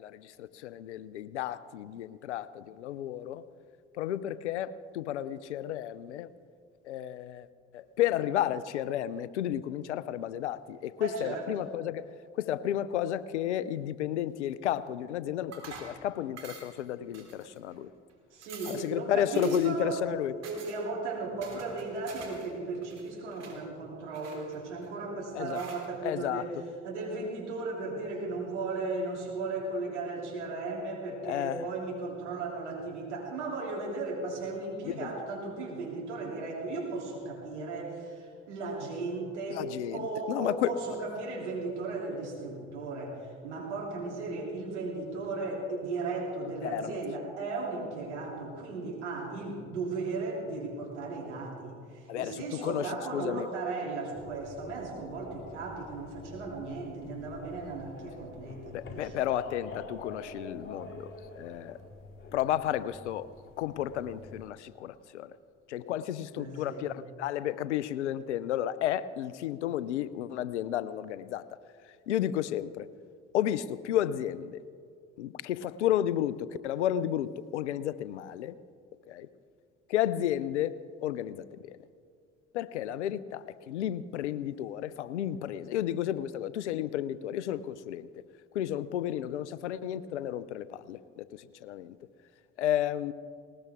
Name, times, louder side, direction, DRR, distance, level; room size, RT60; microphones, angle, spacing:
voice 1, 0.0-3.4 3.9-6.3 6.8-7.5 7.7-17.9 18.7-20.3 25.3-25.6 26.0-26.5 31.2-31.7 34.8-35.1 39.5-40.7 46.6-47.0 52.1-53.5 58.7-61.8 62.3-63.3 63.6-65.4 65.7-71.5 71.8-72.9 73.3-74.6 75.2-78.6 79.1-79.3 79.9-81.8 82.5-88.1 88.5-92.0 92.6-93.1, left 11 dB, 90° left, 17 dB, 0.6 m, -32 dB
voice 2, 11.0-11.5 17.0-17.1 18.3-20.0 20.4-26.5 26.8-59.1 66.4-66.9, right 3 dB, 85° right, -2 dB, 3.1 m, -36 dB
sound 1, 15.5-16.0 16.4-16.8 17.1-17.7 18.1-18.2 18.4-18.9 19.3-19.8 20.4-20.8 21.4-22.5 22.7-23.6 24.1-24.9 25.5-25.9, right 4 dB, 50° right, 3.8 m, -47 dB
sound 2, 54.1-64.5, left 3 dB, 35° left, 5.0 m, -47 dB
20.0 x 19.5 x 3.6 m, 2.3 s
hypercardioid pair, 60°, 34 cm